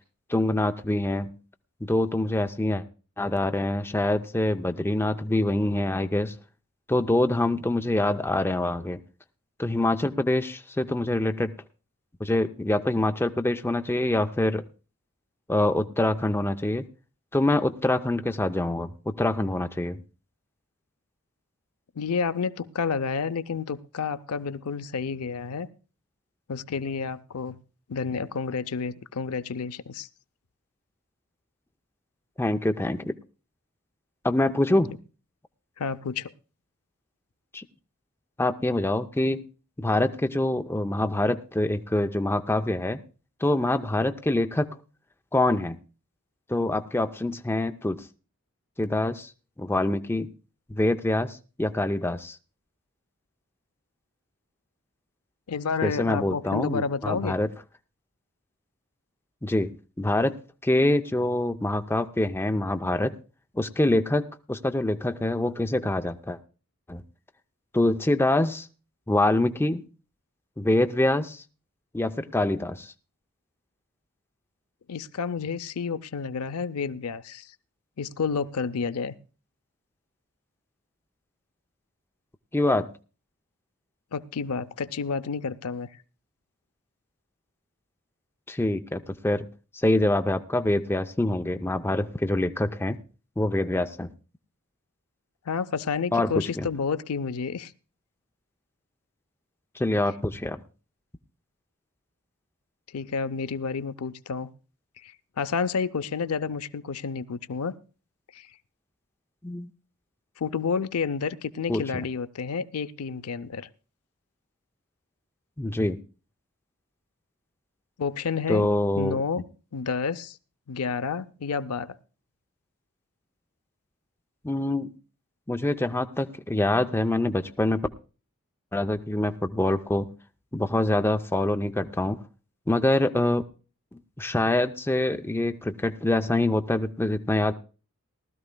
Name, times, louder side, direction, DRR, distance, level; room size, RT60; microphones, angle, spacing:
voice 1, 0.3-1.3 1.8-2.8 3.2-6.3 6.9-9.0 9.6-11.5 12.2-14.6 15.5-16.8 17.3-20.0 32.4-33.1 34.2-35.0 37.5-37.6 38.4-39.4 39.8-43.0 43.4-44.7 45.3-45.8 46.5-48.1 48.8-49.3 49.6-50.3 50.7-52.4 55.8-57.5 59.4-59.7 60.0-60.4 60.6-63.1 63.5-66.4 66.9-67.0 67.7-68.7 69.1-69.8 70.6-71.4 71.9-72.9 82.5-82.9 88.5-89.5 89.7-93.0 93.4-94.1 96.1-96.7 99.8-100.6 109.4-109.7 111.7-112.0 115.6-116.0 118.5-119.2 124.4-124.9 125.5-127.9 128.7-130.1 130.5-132.2 132.7-133.4 134.2-137.5, left 1 dB, 10° left, 7 dB, 0.5 m, -25 dB
voice 2, 22.0-25.7 26.5-27.6 27.9-30.1 35.8-36.3 55.5-57.4 74.9-77.5 78.0-79.1 84.1-85.9 95.5-97.7 102.9-104.5 105.0-107.7 108.3-108.5 110.4-113.7 118.0-118.7 119.0-119.4 119.7-120.4 120.7-122.0, left 5 dB, 90° left, 15 dB, 0.5 m, -30 dB
19.5 x 13.0 x 2.2 m, 0.34 s
head